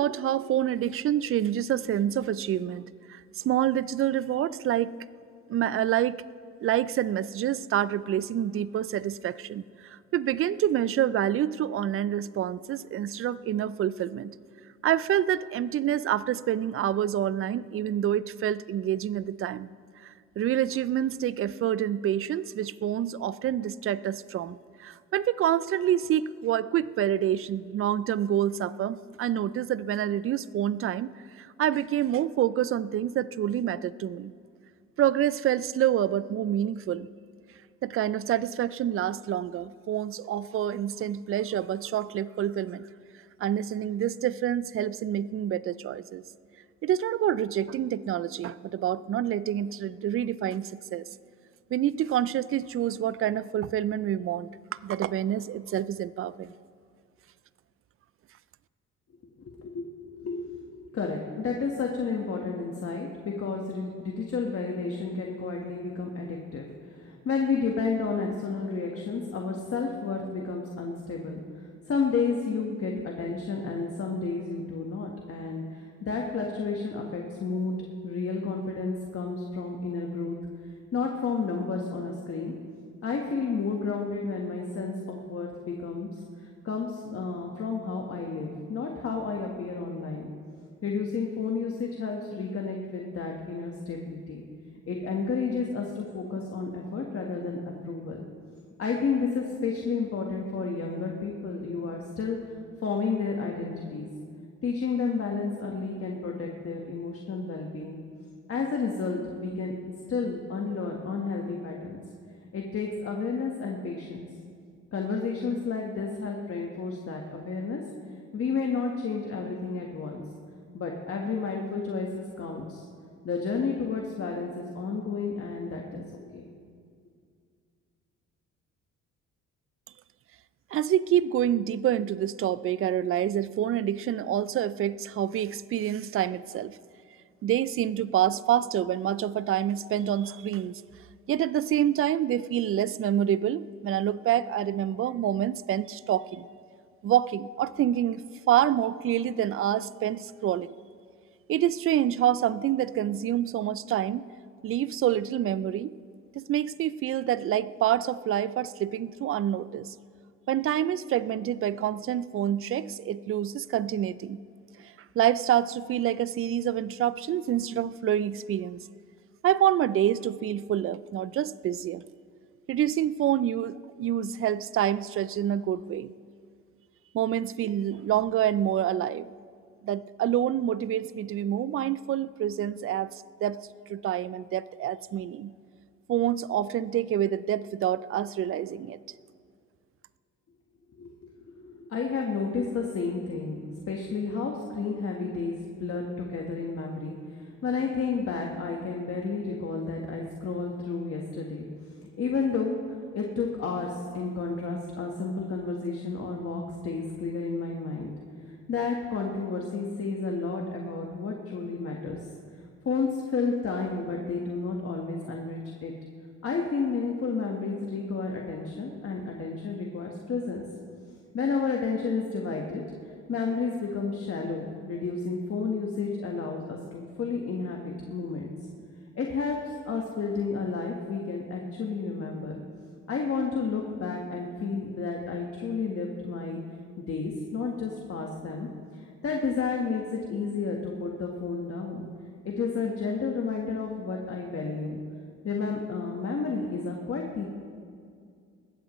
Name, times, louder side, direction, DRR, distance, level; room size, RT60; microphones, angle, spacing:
voice 1, 0.0-2.8 3.1-4.9 5.5-6.2 6.6-14.3 14.8-19.7 20.0-34.3 35.0-37.1 37.8-42.8 43.4-46.2 46.8-51.0 51.7-54.5 54.8-56.5 130.7-136.8 137.4-140.8 141.3-146.5 147.0-150.7 151.5-154.2 154.6-155.9 156.3-159.9 160.5-164.4 164.8-168.8 169.4-172.0 172.7-176.1 177.1-179.3 179.8-183.6 183.9-185.5 186.1-189.0, right 11 dB, 45° right, 18 dB, 0.4 m, -27 dB
voice 2, 59.5-71.4 71.9-77.8 78.0-80.4 80.9-82.5 83.0-90.3 90.8-94.4 94.8-98.2 98.8-102.4 102.8-104.1 104.6-108.0 108.5-112.0 112.5-114.3 114.9-117.8 118.3-120.2 120.7-122.8 123.2-126.6 191.0-201.7 202.2-202.8 203.1-208.1 208.7-212.2 212.8-215.9 216.4-220.6 221.3-228.5 229.2-232.6 233.1-236.6 237.0-238.7 238.9-242.1 242.4-245.0 245.4-247.5, left 4 dB, 50° left, 1 dB, 1.3 m, -31 dB
21.0 x 15.5 x 3.1 m, 2.2 s
cardioid pair, 90°, 30 cm